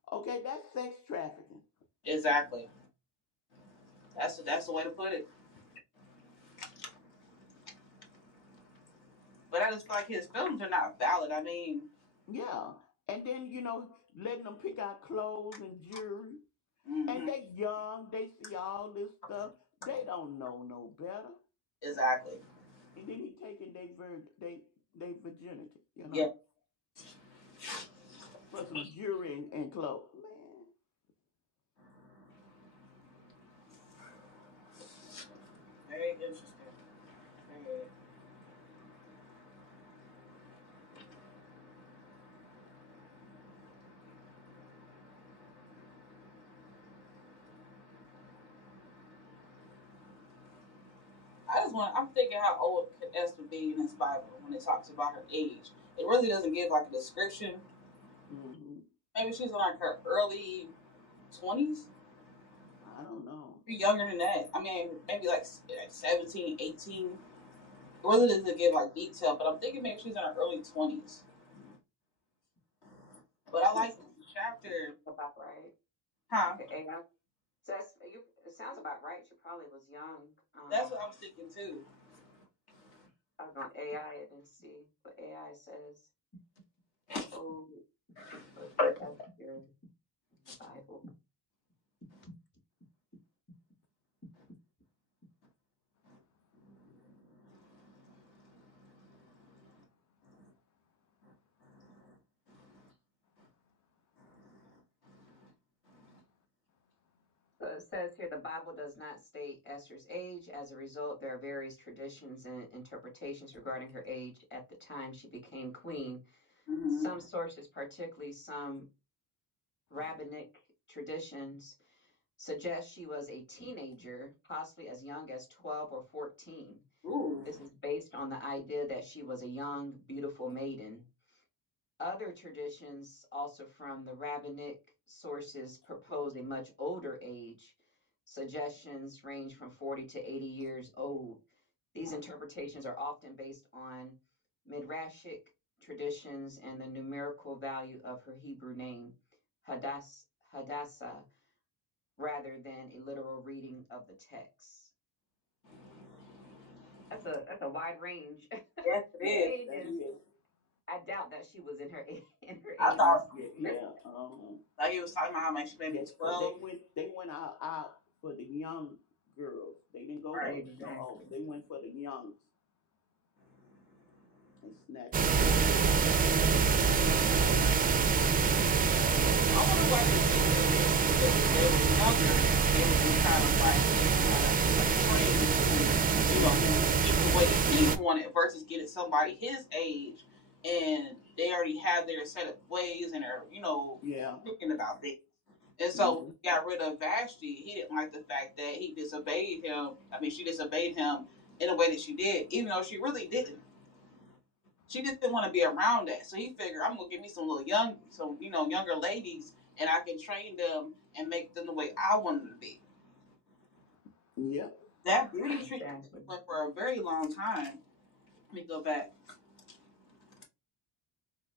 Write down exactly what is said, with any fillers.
Okay, that's sex trafficking. Exactly. That's that's the way to put it. But I just feel like his feelings are not valid. I mean, yeah. And then, you know, letting them pick out clothes and jewelry. Mm-hmm. And they young, they see all this stuff. They don't know no better. Exactly. And then he taking their vir- they they virginity, you know. Yeah. For some jewelry and, and clothes. Man. Very interesting. Very I just want, I'm thinking how old could Esther be in this Bible when it talks about her age. It really doesn't give like a description. Mm-hmm. Maybe she's in like her early twenties. I don't know. Be younger than that. I mean, maybe like, like seventeen, eighteen. It really doesn't give like detail, but I'm thinking maybe she's in her early twenties. But I like the chapter. About right. Huh? Okay, so that's, you, it sounds about right. She probably was young. Um, That's what I was thinking too. I was on A I and see what A I says. Oh, that's your Bible. So it says here the Bible does not state Esther's age. As a result, there are various traditions and interpretations regarding her age at the time she became queen. Mm-hmm. Some sources, particularly some rabbinic traditions, suggest she was a teenager, possibly as young as twelve or fourteen. Ooh. This is based on the idea that she was a young, beautiful maiden. Other traditions, also from the rabbinic sources, propose a much older age. Suggestions range from forty to eighty years old. These interpretations are often based on midrashic traditions and the numerical value of her Hebrew name, Hadass, Hadassah, rather than a literal reading of the text. That's a that's a wide range. Yes, it is. It is. I doubt that she was in her in her I thought, yeah, um, like you was talking about how much she maybe twelve. They went, they went out, out for the young girls. They didn't go right. for the old. They went for the youngs. And snatched. I wonder why they they were younger. They were kind of like like trained, you know, get the way he wanted versus getting somebody his age. And they already have their set of ways and are, you know, yeah. thinking about things. And so mm-hmm. he got rid of Vashti. He didn't like the fact that he disobeyed him. I mean, she disobeyed him in a way that she did, even though she really didn't. She just didn't want to be around that. So he figured, I'm going to give me some little young, some, you know, younger ladies, and I can train them and make them the way I want them to be. Yeah. That beauty treatment went for a very long time. Let me go back.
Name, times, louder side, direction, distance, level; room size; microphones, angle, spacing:
voice 1, 0.1-1.6 12.3-16.4 17.1-21.4 23.0-24.6 24.9-26.3 28.5-30.7 58.3-58.9 62.8-63.6 71.5-71.8 159.2-160.2 163.3-164.6 165.9-169.0 169.4-172.3 174.6-175.9 176.2-178.0 186.4-186.9 194.0-194.5 195.9-196.3 204.8-204.9 213.8-215.1, left 6 dB, 45° left, 0.5 m, -40 dB
voice 2, 2.0-2.6 4.1-5.2 6.4-6.9 9.5-11.8 16.9-17.3 21.8-22.4 26.1-26.3 27.0-28.9 33.9-58.4 59.1-60.7 61.3-63.0 63.7-71.2 71.7-71.8 72.9-73.2 73.5-73.9 74.3-74.9 76.3-76.6 80.7-81.1 81.4-81.8 87.1-87.3 88.2-88.9 90.5-90.6 116.7-117.1 127.0-127.5 155.7-157.1 158.8-159.5 162.8-163.2 164.8-166.5 170.3-170.5 179.5-186.6 187.2-190.1 190.6-194.0 194.6-195.1 195.8-201.3 201.6-203.6 204.9-209.5 209.8-210.9 211.1-212.8 215.1-215.8 216.3-217.8 218.5-219.1, left 2 dB, 60° left, 1.8 m, -34 dB
voice 3, 75.2-75.7 76.7-77.0 77.7-80.8 83.4-85.9 87.1-87.8 88.6-88.7 89.0-89.1 89.4-89.7 90.6-91.0 92.2-92.3 107.6-116.4 116.9-118.8 119.9-120.5 120.9-122.1 122.4-126.8 127.4-131.1 132.0-134.8 135.1-137.7 138.3-141.4 141.9-144.2 144.7-145.4 145.8-149.1 149.6-150.2 150.5-151.2 152.2-154.9 157.1-158.9 159.2-159.9 160.9-163.2 163.6-163.7 170.4-171.0 215.6-216.3, left 2 dB, 25° left, 1.8 m, -42 dB
sound 1, 175.1-188.0, right 5 dB, 20° right, 0.3 m, -26 dB
3.8 x 2.7 x 2.2 m
cardioid pair, 115°, 44 cm